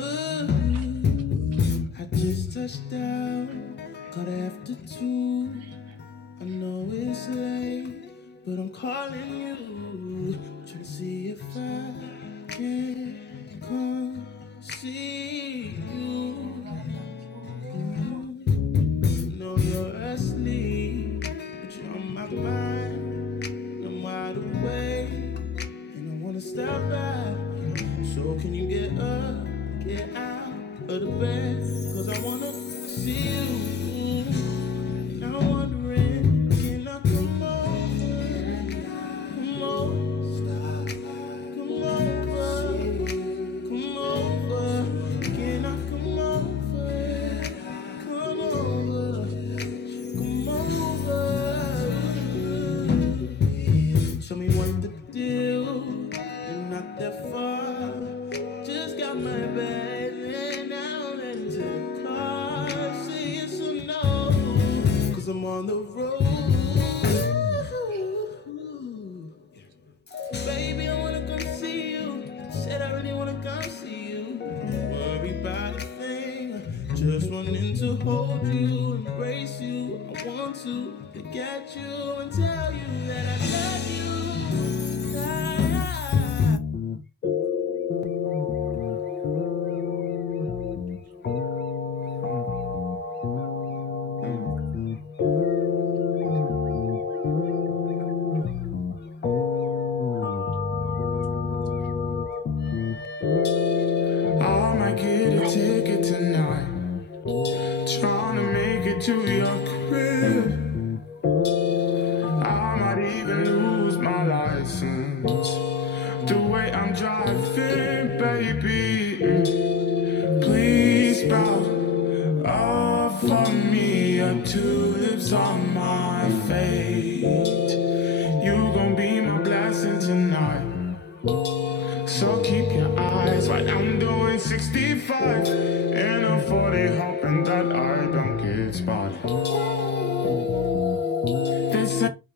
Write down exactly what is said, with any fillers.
I just touched down, caught after two. I know it's late, but I'm calling you, trying to see if I can come see you. Mm-hmm. Know you're asleep, but you're on my mind. I'm wide awake, and I wanna stop by. So can you get up, get out of the bed? Cause I wanna see you. Now I'm wondering, can I come over? Come over, stop by. Come over, come over. Can I come over? Come over, come over. Tell me what the deal, you're not that far. Just got my bag and out into the car. Say yes or no, cause I'm on the road. Baby, I wanna come see you. Said I really wanna come see you. Don't worry about a thing. Just wanting to hold you, embrace you. I want to look at you and tell you that I love you. Ticket tonight, trying to make it to your crib. I might even lose my license the way I'm driving, baby. Please bow, offer me up two lips on my fate. You gon' be my blessing tonight, so keep your eyes right. I'm doing sixty-five in a forty, hoping that I don't get spotted. This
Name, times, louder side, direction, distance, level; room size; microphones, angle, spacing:
voice 1, 0.4-0.9 1.5-1.6 3.5-3.6 4.0-4.1 5.5-6.0 6.5-6.6 10.7-10.8 11.5-11.6 34.9-35.0 37.3-37.4 37.8-38.2 48.3-49.2 52.1-52.3 59.2-59.3 67.9-68.0 70.1-70.4 84.3-85.3, right 7 dB, 55° right, 0.5 m, -53 dB
voice 2, 16.2-18.4 105.4-105.5 106.3-106.4, right 3 dB, 35° right, 1.0 m, -42 dB
voice 3, 36.0-36.4 37.1-37.8 39.6-39.8 41.8-42.1 42.4-42.6 44.0-44.2 44.5-44.8 46.2-46.4 48.2-48.7 50.5-51.9 52.9-53.1 54.5-54.6 55.3-55.6 57.4-57.5 58.7-58.8 62.2-62.5 62.8-62.9 64.1-65.1 65.7-66.2 66.7-67.8 70.6-71.1 75.1-75.2 77.0-77.2 77.8-78.2 78.6-78.7 82.4-82.6 83.4-83.8 85.3-85.8 86.1-86.6 87.2-87.6 88.2-88.4 89.2-89.5 92.2-92.4 95.2-97.0 97.2-98.4 99.2-100.3 103.2-106.6 107.3-109.6 109.9-110.4 111.2-114.9 115.2-130.6 131.3-131.8 132.1-134.4 134.7-142.1, left 5 dB, 35° left, 0.4 m, -23 dB
2.2 x 2.1 x 2.8 m
cardioid pair, 90°, 30 cm